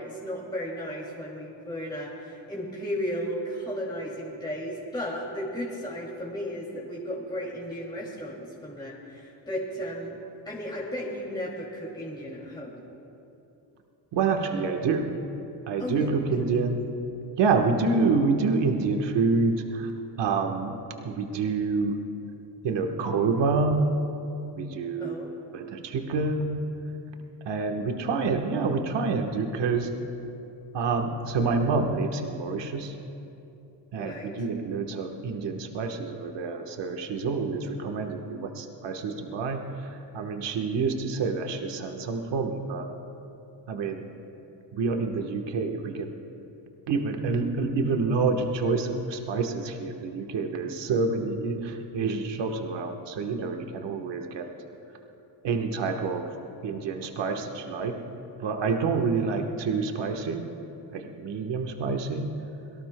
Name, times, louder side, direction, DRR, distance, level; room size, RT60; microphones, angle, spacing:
voice 1, 0.0-10.2 10.4-12.8 15.8-16.5 25.0-25.3 33.9-34.3, equal, 10° left, -5 dB, 2.7 m, -34 dB
voice 2, 14.1-15.1 15.7-16.8 17.4-19.9 20.2-20.8 21.0-22.0 22.6-23.9 24.5-25.2 25.5-26.7 27.4-29.9 30.7-33.0 33.9-42.9 43.7-44.1 44.7-46.1 46.9-54.5 55.4-56.4 56.6-58.0 58.4-60.5 60.9-62.3, right 4 dB, 70° right, 4 dB, 1.4 m, -27 dB
26.0 x 18.0 x 2.3 m, 2.8 s
cardioid pair, 85°, 45 cm